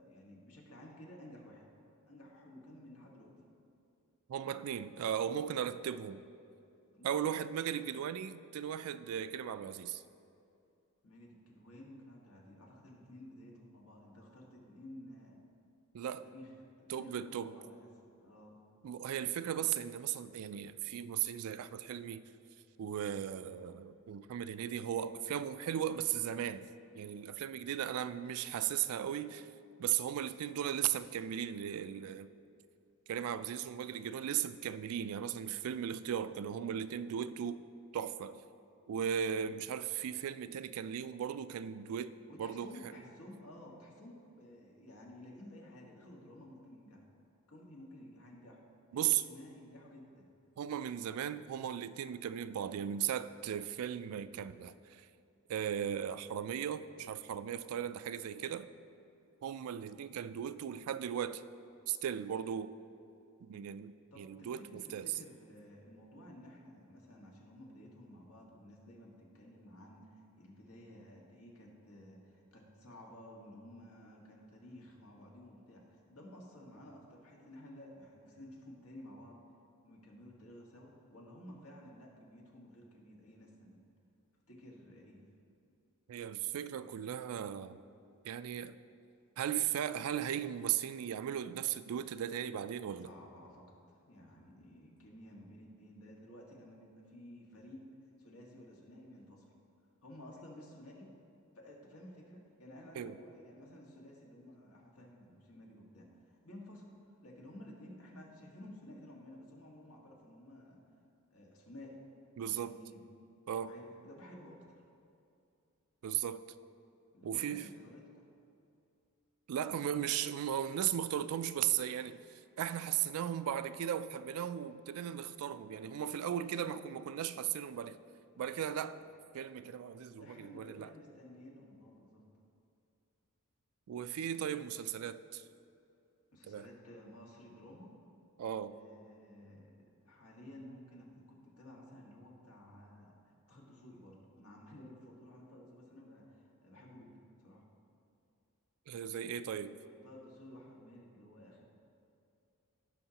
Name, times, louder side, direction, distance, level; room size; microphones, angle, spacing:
voice 1, 0.0-1.6 2.1-3.3 6.9-7.2 11.0-15.4 16.1-17.9 18.2-18.7 39.5-39.6 42.3-47.0 47.5-48.6 48.9-50.3 64.1-79.4 79.8-83.8 84.5-85.2 93.0-97.8 98.2-99.5 100.0-101.1 101.5-110.8 111.3-112.0 112.4-113.0 113.6-114.8 117.1-118.3 126.3-126.7 130.1-132.3 136.3-137.9 138.7-139.8 140.0-147.7 149.7-151.6, left 1 dB, 80° left, 1.6 m, -54 dB
voice 2, 4.3-6.2 7.0-10.0 15.9-16.3 16.9-17.5 18.8-22.2 22.8-26.7 26.9-29.5 29.8-32.3 33.1-37.6 37.9-38.4 38.9-42.7 48.9-49.2 50.6-55.1 55.5-58.7 59.4-61.4 61.9-62.7 63.4-65.1 86.1-87.8 88.2-88.8 89.4-93.1 103.0-103.2 112.4-112.8 113.5-113.7 116.0-116.4 117.2-117.7 119.5-128.0 128.4-129.0 129.3-130.9 133.9-135.4 136.5-136.7 138.4-138.7 148.9-149.8, right 9 dB, 80° right, 0.3 m, -37 dB
16.5 x 5.5 x 2.9 m
head